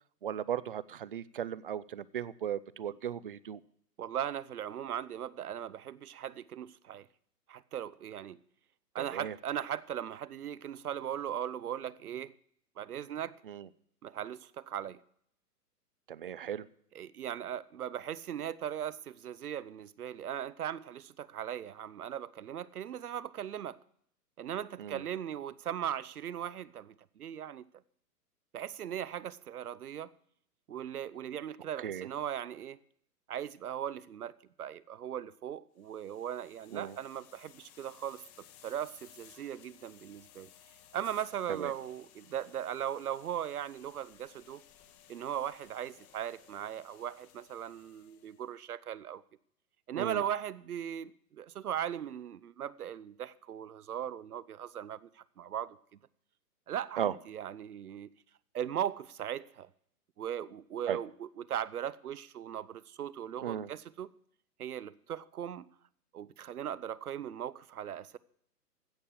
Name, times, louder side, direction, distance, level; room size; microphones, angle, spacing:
voice 1, 0.2-3.6 9.0-9.4 13.5-13.7 16.1-16.7 24.8-25.0 31.8-32.1 36.7-37.0 41.5-41.7 49.9-50.2 57.0-57.1 60.9-61.0 63.4-63.7, right 9 dB, 35° right, 0.4 m, -36 dB
voice 2, 4.0-7.1 7.5-8.4 8.9-12.3 12.8-13.3 14.0-15.0 16.9-23.8 24.4-27.6 28.5-30.1 30.7-32.8 33.3-38.2 38.6-40.5 40.9-44.6 45.1-49.2 49.9-55.8 56.7-58.1 58.5-59.7 60.2-64.1 64.6-65.6 66.1-68.2, right 10 dB, 65° right, 0.8 m, -38 dB
sound 1, 35.8-48.5, left 11 dB, 25° left, 1.0 m, -59 dB
16.0 x 6.7 x 7.4 m
figure-of-eight pair, 115°, 48 cm